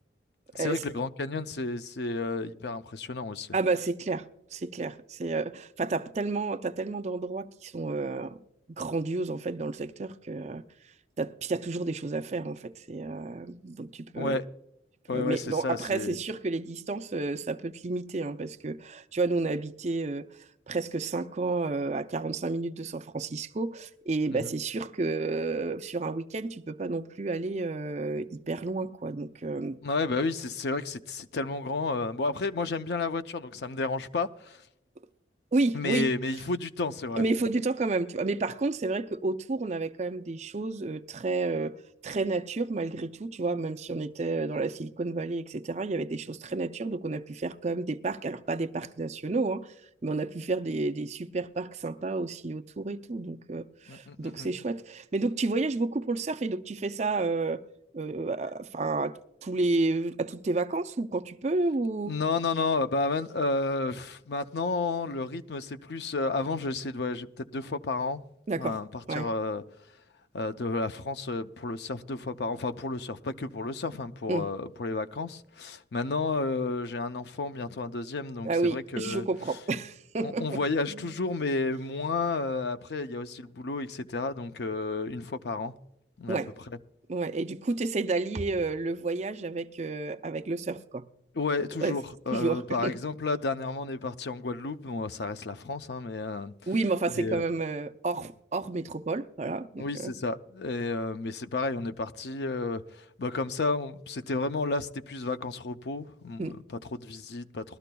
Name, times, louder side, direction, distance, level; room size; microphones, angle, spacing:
voice 1, 0.5-3.5 14.2-14.4 15.1-16.2 24.3-24.5 29.8-34.6 35.7-37.2 53.9-54.5 62.1-68.2 68.6-69.6 70.3-79.3 80.2-85.7 86.2-86.4 91.3-96.5 97.1-97.4 99.8-107.8, left 3 dB, 65° left, 0.6 m, -32 dB
voice 2, 3.5-4.2 4.5-8.4 8.7-10.6 11.2-14.4 15.1-20.3 20.7-29.8 35.5-36.1 37.2-41.8 42.0-49.7 50.0-57.6 57.9-62.2 68.5-68.8 69.1-69.3 74.3-74.5 78.4-80.6 80.9-81.1 86.3-86.5 87.1-91.1 91.8-92.0 92.3-93.0 96.7-100.1 106.4-106.5, right 3 dB, 35° right, 0.5 m, -31 dB
20.5 x 13.0 x 2.3 m
head